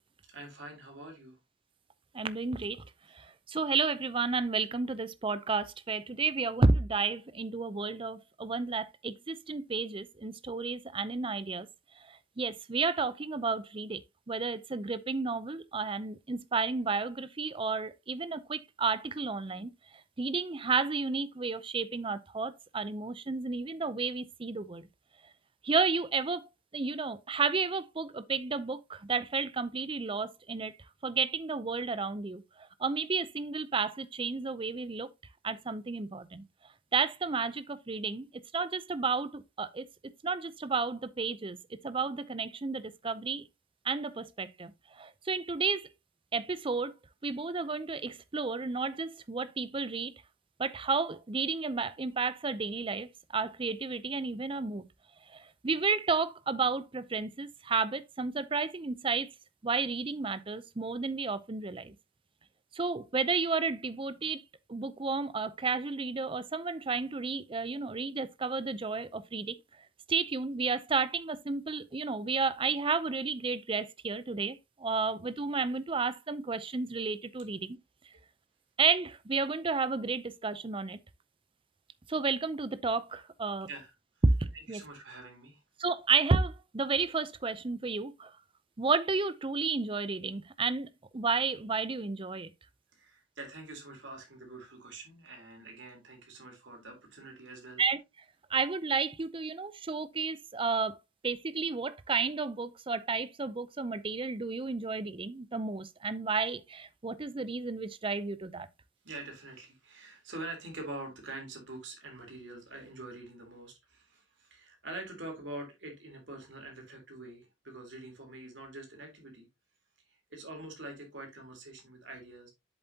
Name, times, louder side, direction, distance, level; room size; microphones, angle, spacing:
voice 1, 0.3-1.4 77.4-77.5 83.7-83.9 84.7-85.6 92.9-97.8 109.0-119.5 120.3-122.5, right 2 dB, 90° right, 3.6 m, -45 dB
voice 2, 2.1-2.8 3.1-11.7 12.0-14.0 14.3-19.7 20.2-24.8 25.6-30.7 31.0-35.1 35.4-36.4 36.9-38.3 38.5-39.9 40.2-41.6 41.8-43.4 43.8-45.9 46.3-46.9 47.2-50.1 50.6-54.8 55.3-59.3 59.6-61.9 62.7-64.4 64.7-69.5 70.1-77.8 78.8-81.0 82.1-83.7 84.2-84.3 84.7-84.8 85.8-88.3 88.8-92.5 97.8-98.0 98.5-101.0 101.2-108.7, right 4 dB, 30° right, 0.6 m, -32 dB
8.0 x 7.3 x 2.8 m
head